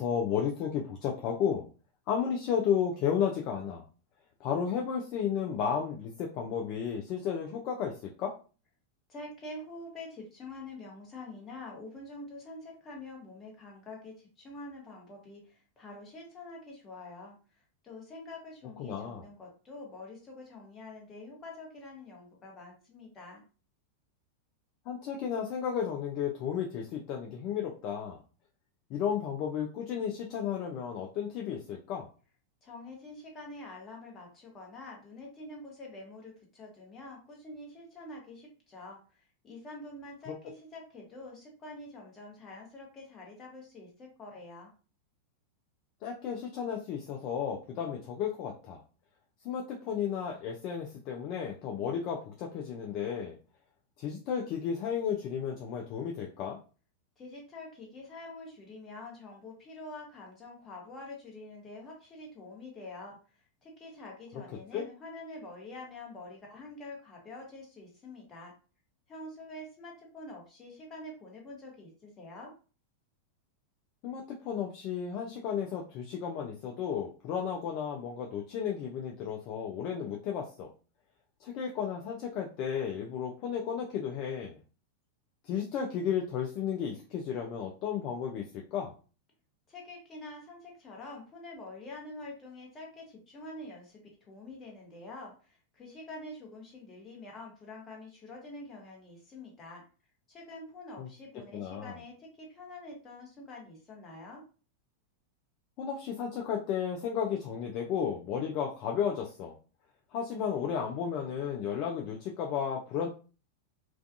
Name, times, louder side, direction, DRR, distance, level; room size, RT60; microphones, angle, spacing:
voice 1, 0.0-1.6 2.1-3.8 4.4-8.3 18.8-19.3 24.9-28.2 28.9-32.1 40.3-40.4 46.0-48.8 49.4-53.4 54.0-56.6 64.7-64.8 74.0-80.7 81.4-84.5 85.4-88.9 101.0-101.1 101.5-102.0 105.8-109.6 110.1-113.1, left 7 dB, 40° left, 0 dB, 0.4 m, -33 dB
voice 2, 9.1-17.4 17.8-23.4 32.6-39.0 39.4-44.7 57.2-63.2 63.6-68.5 69.1-72.5 89.7-94.0 94.3-99.8 100.3-104.4, left 2 dB, 25° left, -1 dB, 1.0 m, -46 dB
2.3 x 2.3 x 2.5 m, 0.36 s
figure-of-eight pair, 90°, 0 cm